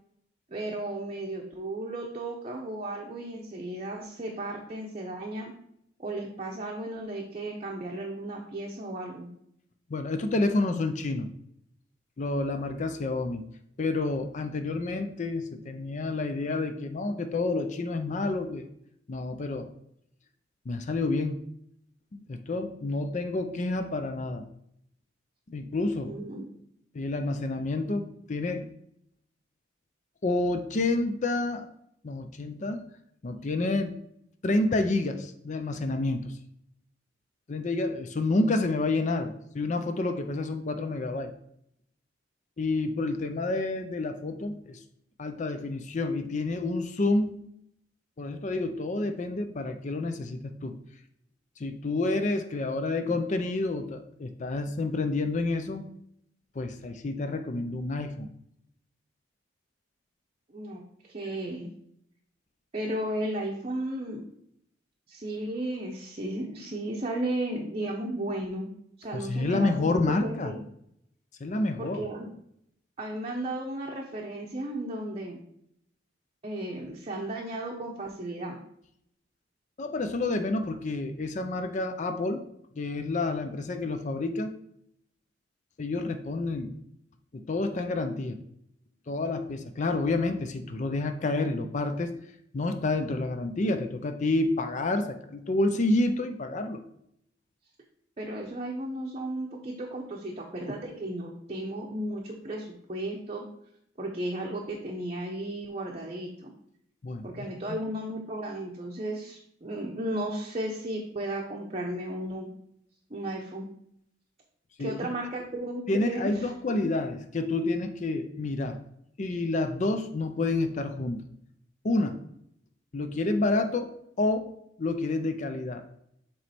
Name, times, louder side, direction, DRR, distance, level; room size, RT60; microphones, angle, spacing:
voice 1, 0.5-5.5 6.0-9.3 26.0-26.5 53.1-53.2 60.5-61.7 62.7-64.3 65.1-68.7 69.0-70.6 71.8-72.3 73.0-75.4 76.4-78.6 98.2-103.4 104.0-106.5 107.2-112.5 113.1-113.7 114.8-116.9, right 1 dB, 35° right, -1 dB, 0.7 m, -34 dB
voice 2, 9.9-11.3 12.2-13.5 13.8-18.7 19.1-19.7 20.7-21.4 22.1-24.4 25.5-26.1 26.9-28.7 30.2-31.7 32.0-32.8 33.2-33.9 34.4-36.3 37.5-41.3 42.6-44.8 45.2-47.4 48.2-50.8 51.6-55.9 56.6-58.3 69.1-70.5 71.4-72.0 79.8-82.4 82.8-84.5 85.8-86.7 87.3-88.4 89.1-92.1 92.5-96.8 107.0-107.3 107.7-107.8 114.8-114.9 115.9-118.8 119.2-121.3 121.8-122.2 122.9-123.9 124.2-124.4 124.8-125.8, left 2 dB, 40° left, 7 dB, 0.5 m, -29 dB
7.4 x 3.1 x 4.2 m, 0.74 s
head